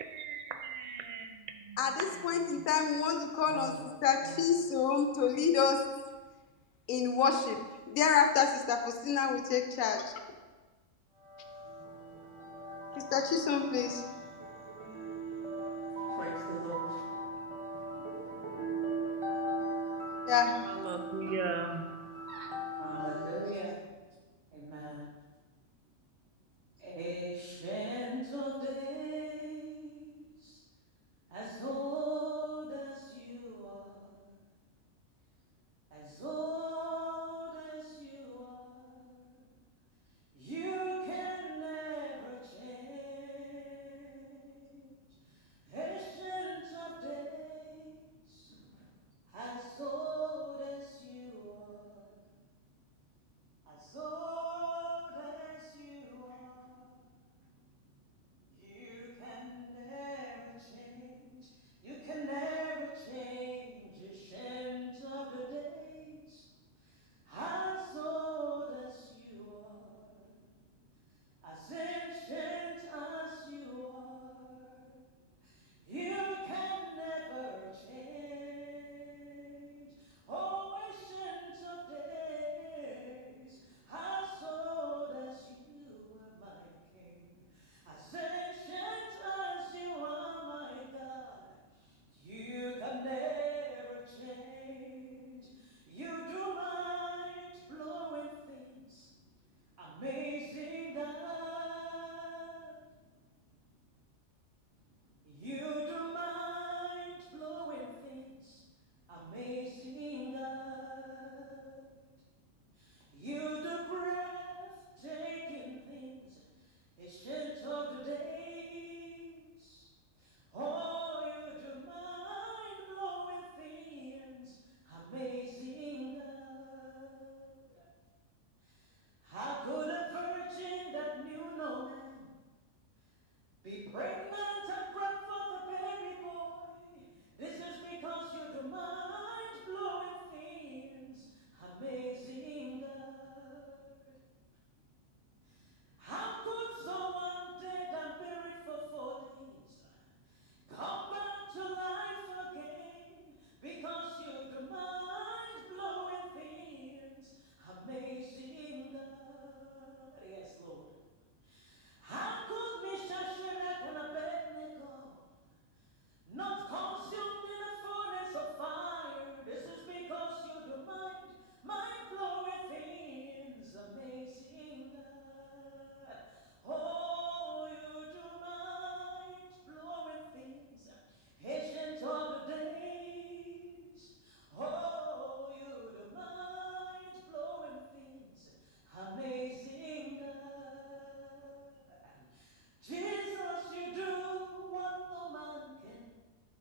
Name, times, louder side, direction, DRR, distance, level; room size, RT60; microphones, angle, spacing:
voice 1, 0.0-2.6 20.6-21.8 22.3-22.5, right 5 dB, 80° right, 7 dB, 0.3 m, -39 dB
voice 2, 1.8-3.7 4.0-5.8 6.9-7.6 7.9-8.8 9.0-10.0 13.1-14.0 20.3-20.5, left 7 dB, 75° left, 6 dB, 1.1 m, -28 dB
voice 3, 3.5-3.9 4.2-4.5 16.1-17.0 22.8-23.8 24.5-25.1 26.8-30.6 31.3-34.4 35.9-39.5 40.3-48.9 49.3-52.3 53.6-57.1 58.5-66.5 66.8-70.5 71.4-75.1 75.4-99.1 99.8-102.8 105.2-108.6 109.1-112.1 112.7-114.7 115.0-116.7 117.0-119.9 120.2-124.5 124.8-127.9 128.6-128.9 129.2-132.3 133.6-144.1 145.5-145.7 146.0-150.0 150.3-160.9 161.4-165.2 166.3-196.0, right 2 dB, 55° right, -4 dB, 1.3 m, -42 dB
sound 1, 11.2-23.5, right 2 dB, 20° right, 1.2 m, -39 dB
6.4 x 6.0 x 4.2 m, 1.2 s
omnidirectional pair, 1.4 m